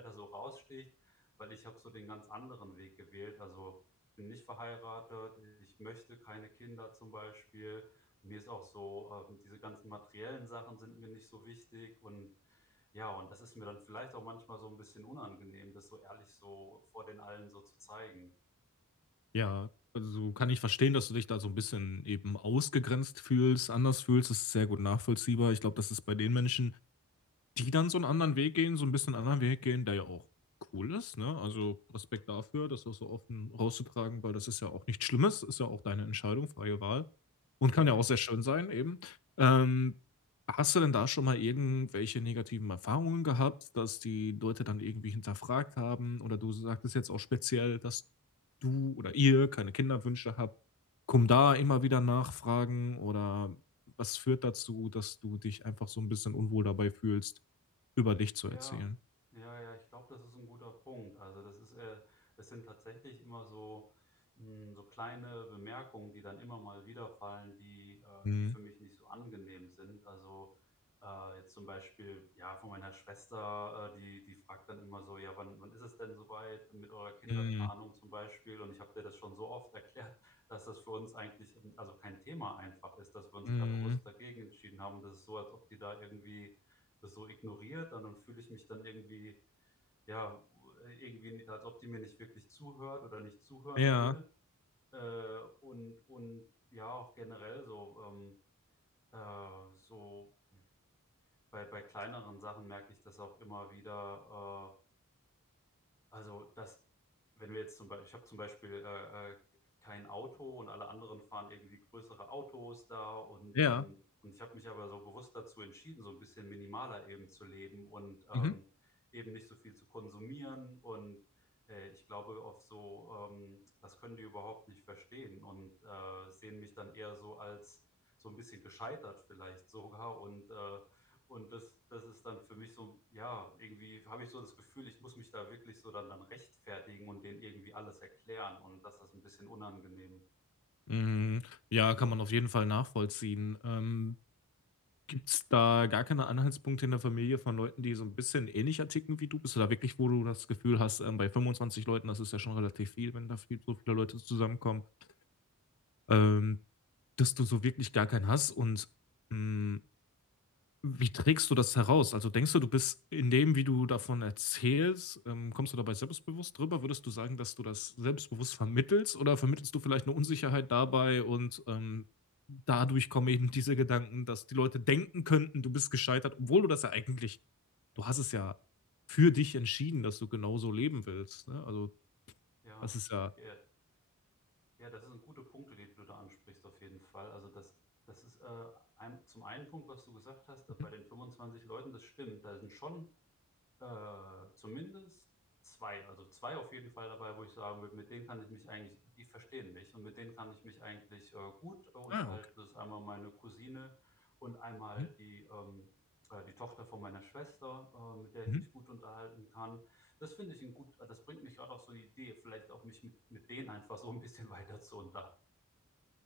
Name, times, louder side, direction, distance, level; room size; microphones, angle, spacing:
voice 1, 0.0-3.7 4.2-17.6 17.9-18.3 37.8-38.0 58.5-58.8 59.3-63.8 64.4-68.3 68.5-70.5 71.0-89.3 90.1-94.2 94.9-96.4 96.7-98.3 99.1-100.6 101.5-104.7 106.1-106.7 107.4-109.3 109.8-114.0 114.2-118.6 119.1-121.2 121.7-127.8 128.2-131.6 131.9-140.2 182.6-182.9 183.4-183.6 184.8-187.7 188.1-188.7 189.0-193.0 193.8-195.2 195.6-199.0 199.3-205.9 206.3-215.3, left 1 dB, 15° left, 5.1 m, -49 dB
voice 2, 19.3-19.7 19.9-26.7 27.6-30.2 30.7-37.1 37.6-39.9 40.5-48.0 48.6-50.5 51.1-53.6 54.0-57.3 58.0-59.0 68.2-68.6 77.3-77.7 83.4-84.0 93.8-94.2 113.6-113.9 118.3-118.5 140.9-144.2 145.1-154.8 156.1-156.6 157.2-158.9 159.3-159.8 160.8-172.0 172.5-177.4 178.0-178.5 179.1-181.9 182.8-183.3 202.1-202.4 205.0-205.1 208.5-208.6, left 4 dB, 70° left, 0.6 m, -32 dB
22.5 x 8.8 x 2.4 m
head